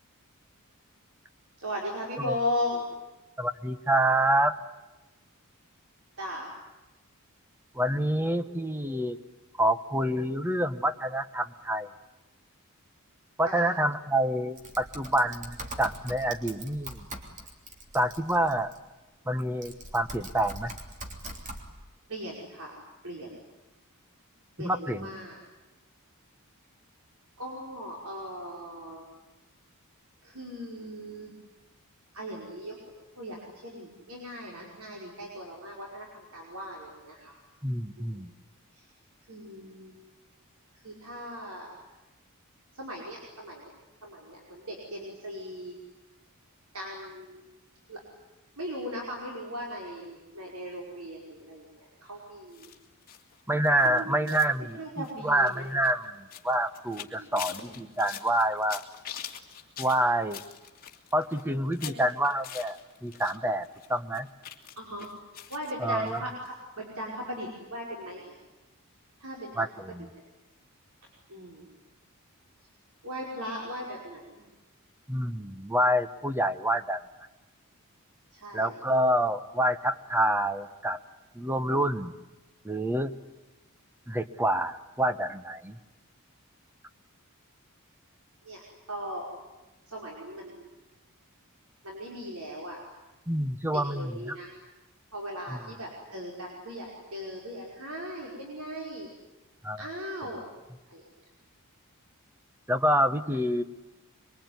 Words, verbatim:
สวัสดีค่ะพี่พงศ์สวัสดีครับจ้าวันนี้พี่ขอคุยเรื่องวัฒนธรรมไทยวัฒนธรรมไทยปัจจุบันกับในอดีตนี่ปลาคิดว่ามันมีความเปลี่ยนแปลงไหมเปลี่ยนค่ะเปลี่ยนเปคิดลี่ยนว่าเปลี่ยนเยอะมากก็เออคืออะอย่างนี้ยกตัวอย่างเช่นง่ายๆนะง่ายดีใกล้ตัวเรามากวัฒนธรรมการไหว้อย่างนี้นะคะอืมอืมคือคือถ้าสมัยเนี้ยสมัยเนี้ยสมัยเนี้ยเหมือนเด็กเจนซีการไม่รู้นะฟังไม่รู้ว่าในในในโรงเรียนหรืออะไรอย่างเงี้ยเขามีไม่น่าเขามีไม่น่ามีน่าจะมีคิดว่าไม่น่ามีว่าครูจะสอนวิธีการไหว้ว่าไหว้เพราะจริงๆวิธีการไหว้เนี่ยมีสามแบบถูกต้องไหมอ๋อไหว้เป็นเอจานพระอเป็นจานพระประดิษฐ์ไหว้เป็นไหนถ้าเป็นจานพระประว่าจะมีดิษฐ์อืมไหว้พระไหว้แบบไหนอืมไหว้ผู้ใหญ่ไหว้แบบ ใช่แล้วก็ไหว้ทักทายกับร่วมรุ่นหรือเด็กกว่าไหว้แบบไหนเนี่ยก็สมัยนี้มันมันไม่มีแล้วอ่ะอืมเชื่อเด็กว่าไม่มีนะเดี๋ยวนี้นะพอเวลาอืมที่แบบเจอกันผู้ใหญ่เจอผู้ใหญ่ให้เป็นไงอ่าอ้าวอะไรอย่างเงี้ยแล้วก็วิธี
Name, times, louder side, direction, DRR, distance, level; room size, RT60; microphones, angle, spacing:
voice 1, 1.6-2.9 6.2-6.5 8.2-8.4 13.5-13.7 22.1-22.8 23.0-23.3 24.6-25.4 27.4-29.0 30.2-31.3 32.1-32.8 33.2-37.4 38.0-38.2 38.7-38.8 39.3-40.0 40.7-41.7 42.7-43.6 44.0-45.8 46.7-47.4 47.9-48.0 48.6-52.7 53.8-54.2 54.7-55.7 57.2-57.8 61.8-62.0 64.8-65.1 65.5-68.4 69.2-69.7 71.3-71.7 73.0-74.4 78.3-78.8 88.4-88.6 88.9-89.3 89.9-90.7 91.8-92.8 93.7-94.5 95.1-99.1 99.8-100.4 100.9-101.0, equal, 85° right, -1 dB, 5.3 m, -38 dB
voice 2, 3.4-4.6 7.7-9.2 9.6-11.9 13.4-17.1 17.9-18.7 19.2-20.7 24.6-25.2 37.6-38.3 53.5-58.8 59.8-60.4 61.1-64.3 65.8-66.2 69.6-70.1 75.1-77.0 78.5-81.0 81.3-82.1 82.6-83.1 84.1-85.8 93.3-94.4 95.5-95.6 99.6-99.9 102.7-103.6, right 1 dB, 10° right, 11 dB, 1.1 m, -27 dB
Typing, 14.6-18.8 19.4-21.6, right 1 dB, 35° right, 3.4 m, -42 dB
sound 1, 52.5-63.4 63.6-65.7 66.1-66.2 66.5-66.6, left 9 dB, 40° left, 2.2 m, -45 dB
24.0 x 24.0 x 9.6 m, 1.1 s
head